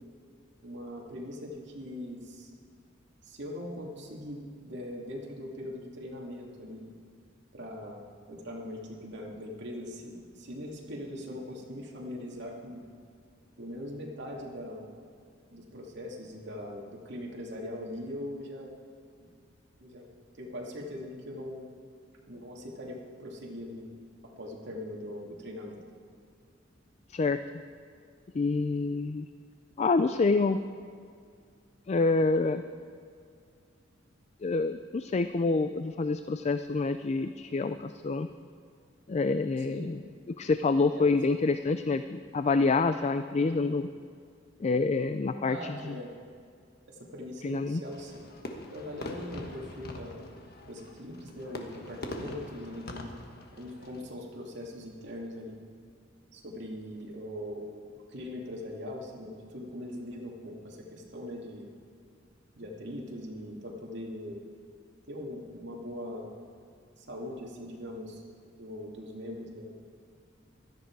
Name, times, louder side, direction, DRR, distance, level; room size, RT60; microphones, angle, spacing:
voice 1, 0.6-2.5 3.2-6.9 7.5-8.0 8.3-12.8 13.6-14.8 15.5-18.7 19.8-20.1 20.4-21.7 22.3-23.9 24.4-25.8 39.7-39.9 40.9-41.1 45.4-46.1 46.9-48.2 48.7-50.3 50.7-53.1 53.6-55.6 56.3-57.8 58.1-61.7 62.6-64.4 65.1-66.3 67.0-68.2 68.6-69.7, left 1 dB, 65° right, -2 dB, 2.6 m, -41 dB
voice 2, 28.3-29.3 29.8-30.6 31.9-32.6 34.4-38.3 39.1-40.0 40.4-43.9 44.6-46.0 47.4-47.8, left 3 dB, 35° left, 10 dB, 0.4 m, -27 dB
Fireworks, 47.9-54.0, left 1 dB, 55° left, 1.4 m, -43 dB
16.5 x 13.0 x 4.8 m, 2.2 s
head